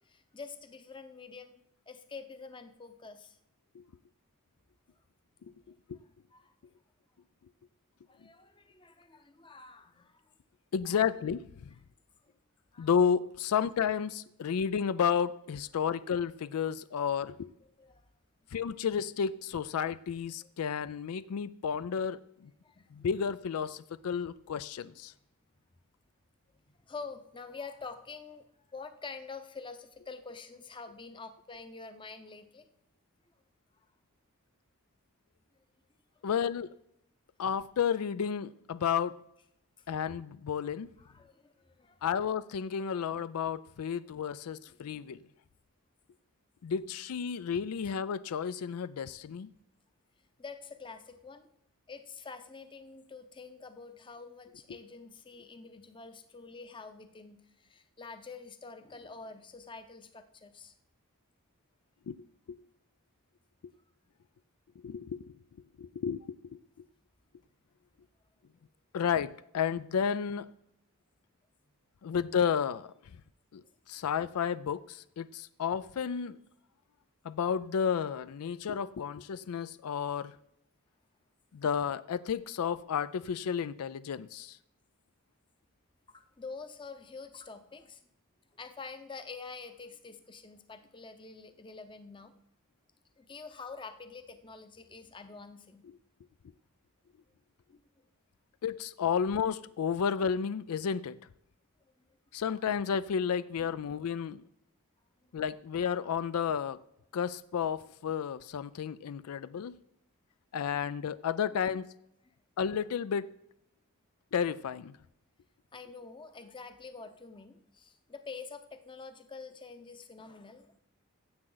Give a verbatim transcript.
Just different medium, escapism and focus. Exactly. Though sometimes reading about historical figures or futuristic societies can make me ponder bigger philosophical questions. Oh, now we are talking. What kind of philosophical questions have been occupying your mind lately? Well, after reading about Anne Boleyn, I was thinking a lot about faith versus free will. Did she really have a choice in her destiny? That's a classic one. It's fascinating to think about how much agency individuals truly have within larger historical or societal structures. Right, and then with the sci-fi books, it's often about the nature of consciousness or the ethics of artificial intelligence. Those are huge topics. I find the A I ethics discussions particularly le- relevant now, given how rapidly technology is advancing. It's almost overwhelming, isn't it? Sometimes I feel like we are moving, like we are on the cusp of uh, something incredible, and other times a little bit terrifying. I know exactly what you mean. The pace of technological change is phenomenal.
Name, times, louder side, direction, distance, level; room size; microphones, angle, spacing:
voice 1, 0.0-3.4 5.4-5.6 6.3-6.6 8.1-10.4 10.8-11.0 12.2-12.3 12.7-12.9 17.8-18.1 18.5-18.6 20.4-20.5 22.6-23.1 26.8-32.7 39.8-39.9 41.0-42.0 44.8-44.9 50.4-51.5 51.9-60.7 73.9-74.0 86.1-88.0 88.5-92.3 93.2-95.8 97.7-97.8 105.3-105.4 112.2-112.3 115.7-120.8, left 4 dB, 20° left, 0.7 m, -47 dB
voice 2, 10.7-11.7 12.8-17.5 18.5-22.5 22.9-25.1 36.2-36.7 37.4-39.2 39.9-40.9 42.0-45.2 46.6-49.5 62.1-62.2 62.5-62.6 64.8-65.2 65.8-66.6 68.9-70.5 72.0-72.9 73.5-73.6 73.9-76.4 77.2-80.4 81.5-84.6 98.6-101.2 102.3-104.4 105.3-106.8 107.1-109.7 110.5-111.9 112.6-113.3 114.3-114.9, left 7 dB, 80° left, 0.4 m, -32 dB
15.5 x 7.7 x 3.9 m
head